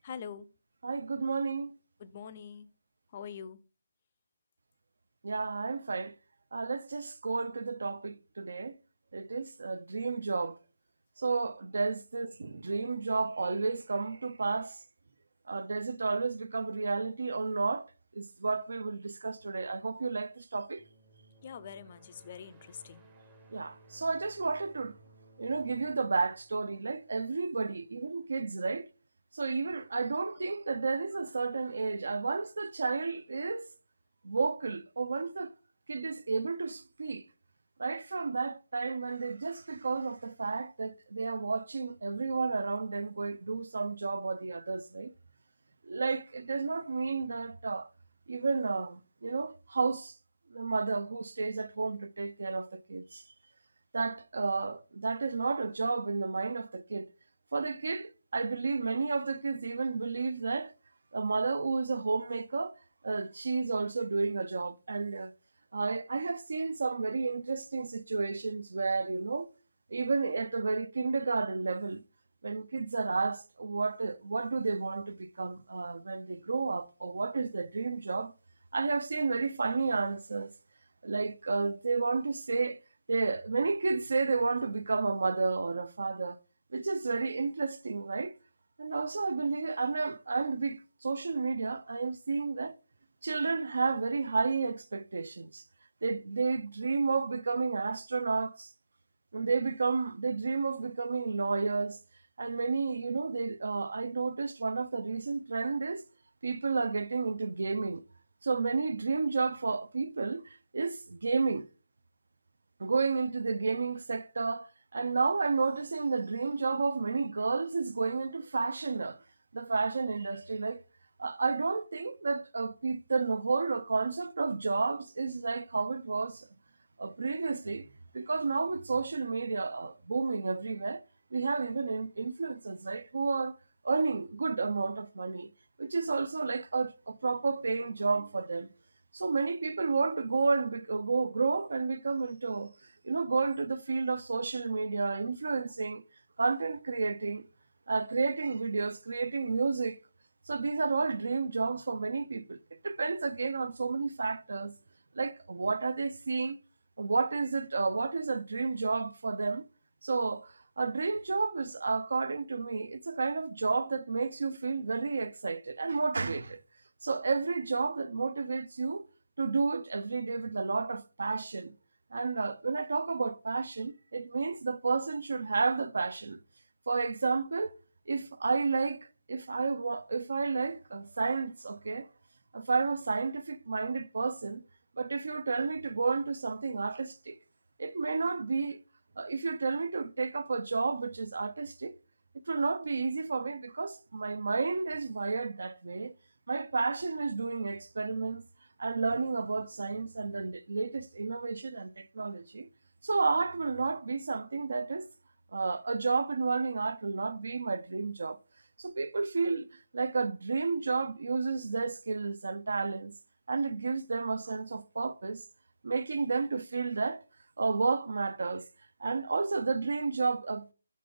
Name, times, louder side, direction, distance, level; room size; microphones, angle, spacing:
voice 1, 0.0-0.5 2.0-2.7 3.1-3.6 21.4-23.1, left 7 dB, 30° left, 0.4 m, -44 dB
voice 2, 0.8-1.7 5.2-6.2 6.5-8.8 9.1-10.6 11.2-14.8 15.5-20.8 23.5-24.9 25.4-28.9 29.3-33.7 34.2-35.5 35.9-37.2 37.8-45.1 45.8-47.9 48.3-50.1 50.5-53.2 53.9-57.1 57.5-60.7 61.1-62.8 63.0-65.3 65.7-69.5 69.9-72.0 72.4-78.3 78.7-80.5 81.0-82.8 83.1-86.4 86.7-88.3 88.8-92.7 93.2-95.6 96.0-98.7 99.3-102.0 102.4-106.0 106.4-108.0 108.4-111.7 112.8-119.2 119.5-120.8 121.2-126.5 127.0-127.9 128.1-131.0 131.3-133.6 133.8-135.5 135.8-138.7 139.1-142.7 143.0-146.0 146.4-147.5 147.9-150.0 150.5-154.7 155.1-156.6 157.0-159.7 160.0-166.6 167.0-169.1 169.4-171.7 172.1-176.4 176.9-177.7 178.1-182.1 182.5-184.6 185.0-187.4 187.8-188.8 189.2-191.9 192.5-196.1 196.5-198.4 198.8-202.7 203.0-205.1 205.5-208.4 208.8-209.7 209.9-213.1 213.5-215.4 215.8-217.2 217.6-218.7 219.0-220.7, right 4 dB, 70° right, 0.5 m, -31 dB
sound 1, 20.8-27.4, right 2 dB, 15° right, 0.6 m, -60 dB
5.3 x 3.8 x 5.2 m
hypercardioid pair, 170°, 0 cm